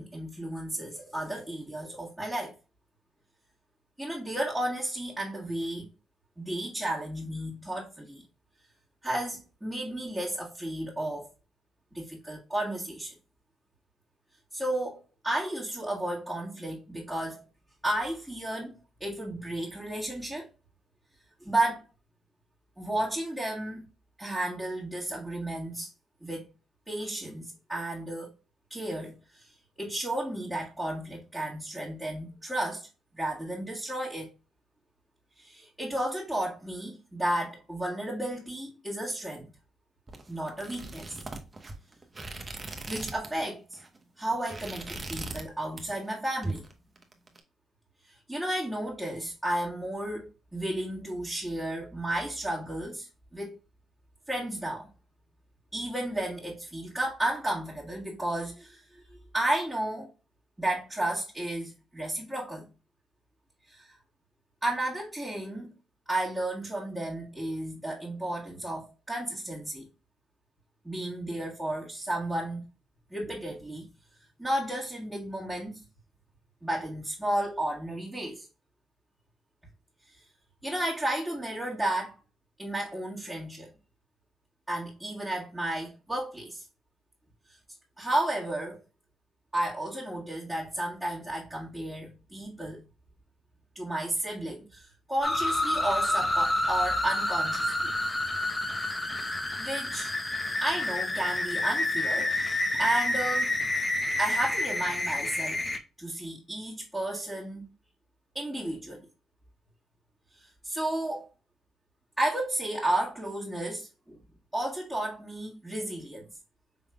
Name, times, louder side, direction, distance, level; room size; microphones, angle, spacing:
voice 1, 0.0-2.6 4.0-5.9 6.4-8.2 9.0-11.3 11.9-13.1 14.5-17.4 17.8-20.5 21.4-21.8 22.8-23.9 24.2-25.9 26.2-26.4 26.9-28.3 28.7-29.5 29.8-32.9 33.1-34.3 35.4-39.5 40.3-41.2 42.9-43.8 44.2-46.7 48.1-53.6 54.3-54.9 55.7-60.1 60.6-62.7 63.7-64.0 64.6-65.7 66.1-69.9 70.8-72.7 73.1-73.9 74.4-75.8 76.6-78.5 80.1-80.2 80.6-82.2 82.6-83.7 84.7-86.6 88.0-88.8 89.5-92.8 93.8-97.8 99.6-100.1 100.6-103.5 104.2-105.6 106.0-107.7 108.3-109.0 110.4-111.3 112.2-114.2 114.5-116.3, right 1 dB, 5° right, 1.7 m, -33 dB
sound 1, 40.1-43.5 43.7-44.0 44.3-45.5 45.8-46.1 46.4-47.4, right 2 dB, 25° right, 1.0 m, -39 dB
schrei steigend + brutal, 95.2-105.8, left 1 dB, 20° left, 0.8 m, -29 dB
5.1 x 3.4 x 2.2 m
cardioid pair, 90°, 0 cm